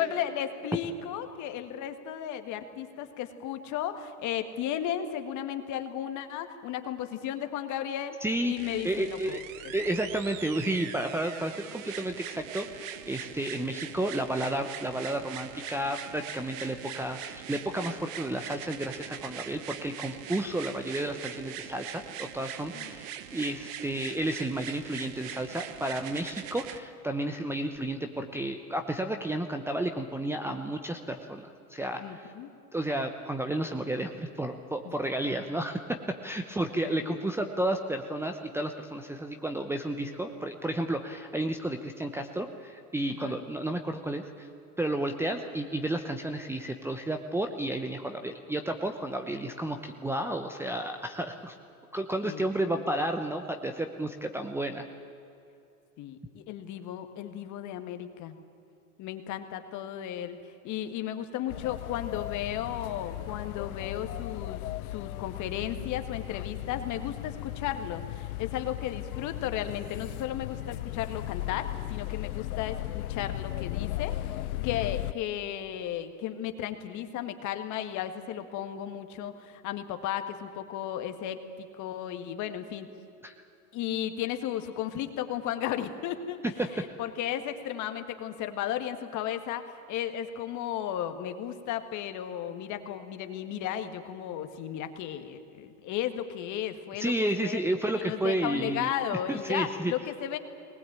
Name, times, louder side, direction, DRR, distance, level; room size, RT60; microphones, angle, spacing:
voice 1, 0.0-9.4 9.6-9.7 22.7-22.9 32.0-32.5 34.8-34.9 36.8-37.2 43.1-43.4 52.2-52.5 52.7-52.8 56.0-58.4 59.0-60.4 60.6-74.2 74.6-82.9 83.7-86.5 86.7-97.1 97.4-97.6 97.9-100.4, left 10 dB, 40° left, 8 dB, 1.9 m, -34 dB
voice 2, 8.2-8.5 8.8-9.4 9.7-32.3 32.7-44.5 44.8-51.5 51.9-54.9 83.2-83.3 86.6-86.9 97.0-98.9 99.3-99.9, right 1 dB, 5° right, 6 dB, 0.9 m, -32 dB
sound 1, 8.6-26.8 27.8-27.9, right 11 dB, 55° right, 1.5 m, -42 dB
sound 2, 61.5-75.1, left 15 dB, 70° left, 0.7 m, -36 dB
20.0 x 19.5 x 9.0 m, 2.7 s
hypercardioid pair, 115°, 45 cm